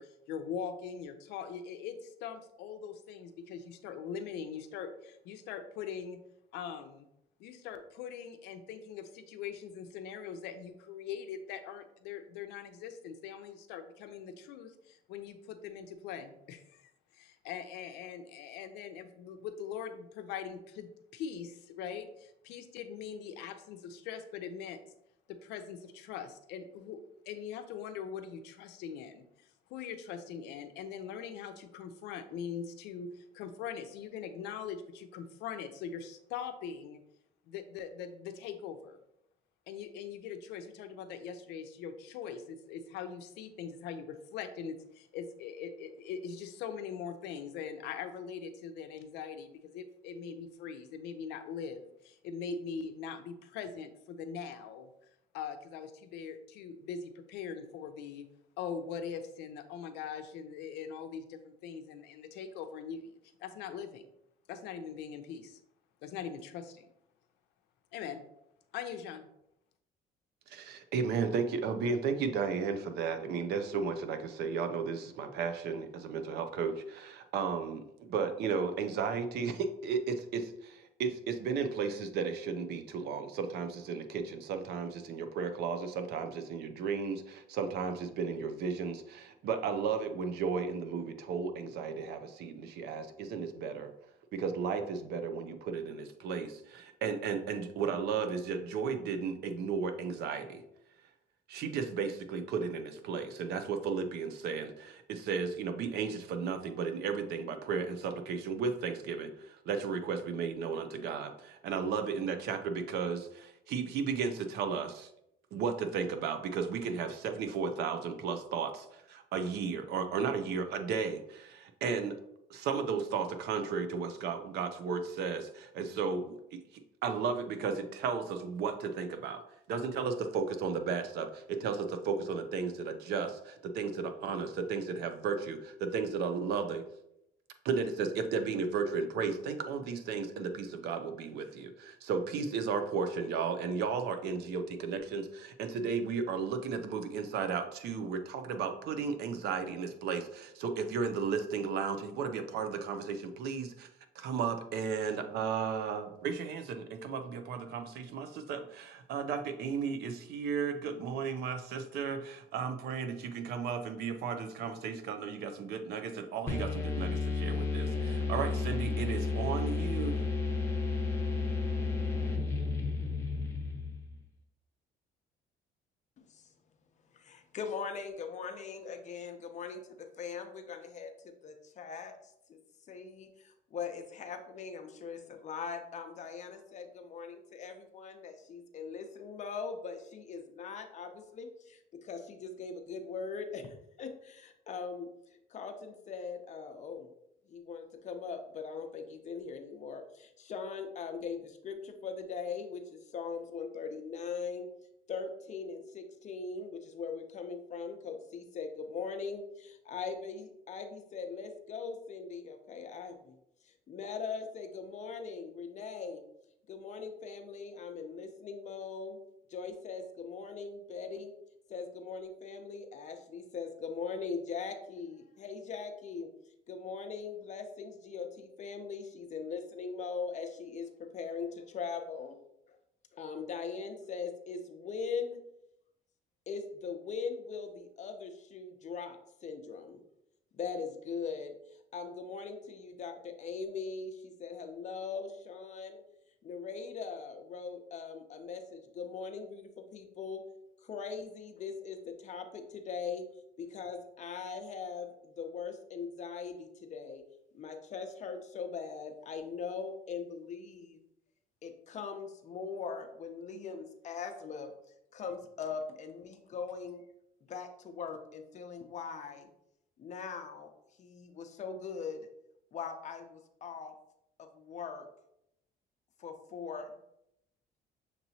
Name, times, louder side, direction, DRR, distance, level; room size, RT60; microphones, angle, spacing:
voice 1, 0.0-6.2 6.5-7.1 7.4-24.8 25.3-27.0 27.3-37.0 37.5-39.0 39.7-54.9 55.3-58.3 58.6-63.1 63.4-64.0 64.5-65.6 66.0-66.9 67.9-68.2 68.7-69.3, left 7 dB, 85° left, 9 dB, 0.5 m, -42 dB
voice 2, 70.5-93.9 94.3-100.6 101.5-115.1 115.5-122.2 122.5-126.6 127.0-129.4 129.7-136.8 137.6-153.9 154.2-170.2, right 5 dB, 75° right, 8 dB, 0.6 m, -34 dB
sound 1, 166.5-174.1, left 4 dB, 15° left, 0.9 m, -32 dB
voice 3, 177.1-182.6 182.9-195.1 195.5-197.1 197.5-204.7 205.1-213.3 213.6-216.2 216.7-219.2 219.5-221.3 221.7-226.3 226.7-232.4 232.7-232.8 233.1-235.4 236.5-240.0 240.5-241.5 241.9-246.0 246.4-250.4 250.8-253.2 253.6-257.2 257.5-261.0 261.6-264.7 265.1-267.0 267.5-269.5 270.0-270.7 271.0-272.2 272.7-273.9 274.4-275.1 276.2-276.9, left 5 dB, 45° left, 6 dB, 0.6 m, -41 dB
6.6 x 3.0 x 2.7 m, 0.79 s
cardioid pair, 110°, 17 cm